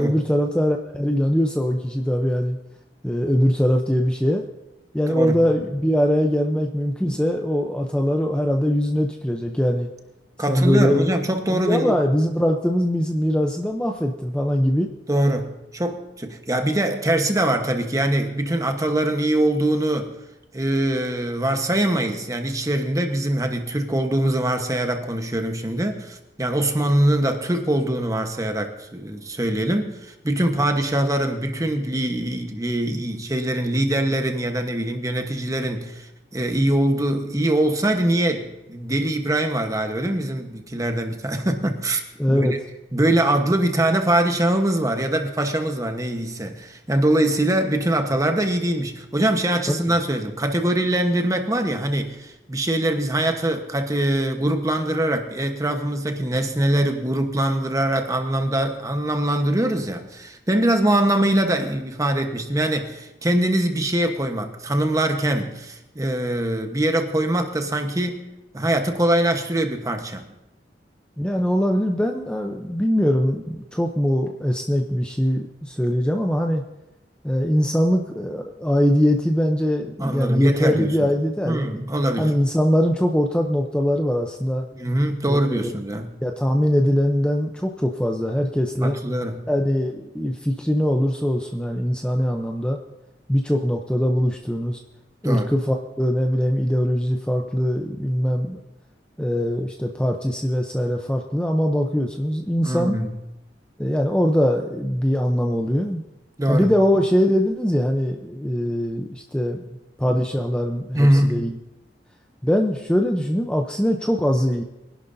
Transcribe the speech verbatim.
Öbür tarafta eğer inanıyorsa o kişi tabii yani e, öbür taraf diye bir şeye. Yani Doğru. orada bir araya gelmek mümkünse o ataları herhalde yüzüne tükürecek. Yani sen Katılıyorum böyle hocam. Çok doğru bir ama bizim bıraktığımız mis- mirası da mahvettin falan gibi. Doğru. Çok ya bir de tersi de var tabii ki. Yani bütün ataların iyi olduğunu e, varsayamayız. Yani içlerinde bizim hadi Türk olduğumuzu varsayarak konuşuyorum şimdi. Yani Osmanlı'nın da Türk olduğunu varsayarak e, söyleyelim. Bütün padişahların, bütün li- li- şeylerin, liderlerin ya da ne bileyim yöneticilerin e, iyi olduğu iyi olsaydı niye Deli İbrahim var galiba değil mi? Bizimkilerden bir tane. Böyle, Evet. böyle adlı bir tane padişahımız var ya da bir paşamız var neydiyse. Yani dolayısıyla bütün atalar da iyi değilmiş. Hocam şey açısından söyledim. Kategorilendirmek var ya hani bir şeyler biz hayatı kate- gruplandırarak etrafımızdaki nesneleri gruplandırarak anlamda anlamlandırıyoruz ya. Ben biraz bu anlamıyla da ifade etmiştim. Yani kendinizi bir şeye koymak, tanımlarken e, bir yere koymak da sanki hayatı kolaylaştırıyor bir parça. Yani olabilir. Ben e, bilmiyorum çok mu esnek bir şey söyleyeceğim ama hani e, insanlık e, aidiyeti bence Anladım. yani Yeter yeterli bir diyorsun. aidiyet. Yani, Hmm, hani olabilir. insanların çok ortak noktaları var aslında. Hı hı, E, doğru diyorsunuz ya. Ya tahmin edilenden çok çok fazla herkesle Katılıyorum. yani fikri ne olursa olsun yani insani anlamda birçok noktada buluştuğunuz ırkı Doğru. farklı ne bileyim ideolojisi farklı bilmem e, işte partisi vesaire farklı ama bakıyorsunuz Hı insan hı, e, yani orada bir anlam oluyor. Ha bir doğru. de o şey dediniz ya hani e, işte padişahların Hı hı. hepsi de iyi. Ben şöyle düşünüyorum aksine çok azı iyi.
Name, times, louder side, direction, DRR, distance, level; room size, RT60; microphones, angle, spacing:
voice 1, 0.0-2.6 3.0-4.4 4.9-9.9 10.5-11.1 11.5-14.9 42.2-42.5 49.7-49.9 71.2-76.6 77.2-81.7 82.2-84.7 85.2-85.7 86.2-89.0 89.5-92.8 93.3-94.8 95.2-98.6 99.2-103.0 103.8-106.0 106.5-111.6 112.4-114.6, equal, 5° left, 2 dB, 0.6 m, -22 dB
voice 2, 10.4-12.0 15.1-20.1 20.5-36.1 36.3-42.0 42.3-42.6 42.9-68.2 68.5-70.3 80.0-80.9 81.4-82.3 84.7-86.2 88.8-89.4 95.2-95.5 102.6-103.1 106.4-106.7 110.9-111.4, right 1 dB, 20° right, 5 dB, 1.1 m, -23 dB
23.0 x 11.0 x 2.7 m, 0.94 s
head